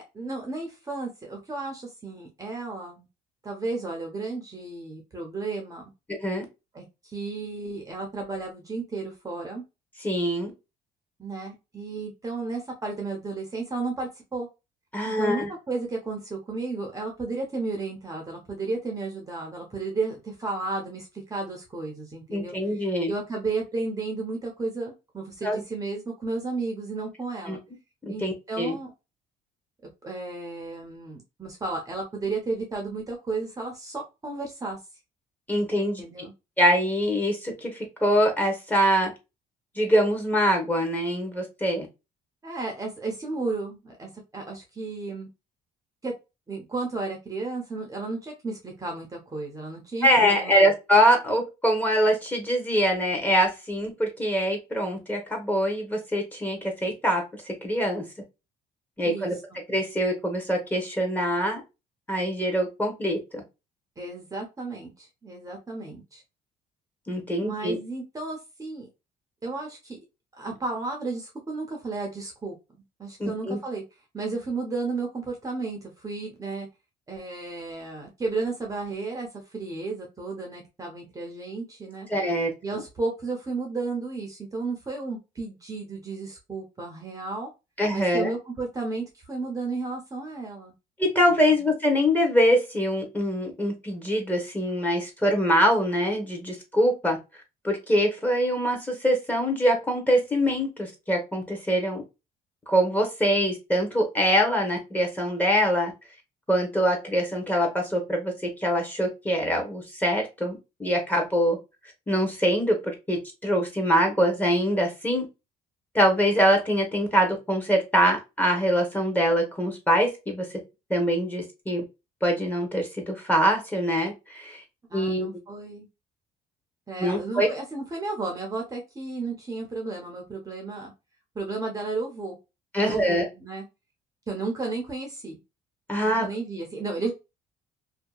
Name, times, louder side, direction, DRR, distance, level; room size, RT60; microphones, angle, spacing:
voice 1, 0.0-3.1 3.4-5.8 6.7-9.6 11.2-14.5 15.0-27.6 28.1-28.9 30.0-34.8 35.8-36.3 42.4-45.3 46.0-46.1 46.5-50.7 59.0-59.6 64.0-66.2 67.4-68.9 69.4-70.0 70.3-72.6 73.0-73.8 74.1-76.7 77.1-82.1 82.6-87.5 87.9-90.7 91.3-91.5 124.9-125.9 126.9-130.9 131.3-132.4 132.8-133.7 134.3-135.4 135.9-137.1, right 3 dB, 20° right, 1 dB, 0.7 m, -33 dB
voice 2, 6.1-6.4 10.0-10.5 14.9-15.5 22.3-23.1 25.4-25.6 27.5-27.6 28.0-28.8 35.5-36.0 36.6-39.1 39.7-41.9 50.0-58.0 59.0-59.4 59.7-61.6 62.1-63.4 67.1-67.8 73.2-73.6 82.1-82.8 87.8-88.3 91.0-97.2 97.6-102.0 102.7-105.9 106.5-111.6 112.1-115.2 115.9-120.6 120.9-121.8 122.2-124.6 124.9-125.3 127.0-127.5 132.7-133.3 135.9-136.3, equal, 10° left, 2 dB, 1.0 m, -24 dB
2.7 x 2.2 x 2.2 m, 0.25 s
cardioid pair, 110°, 17 cm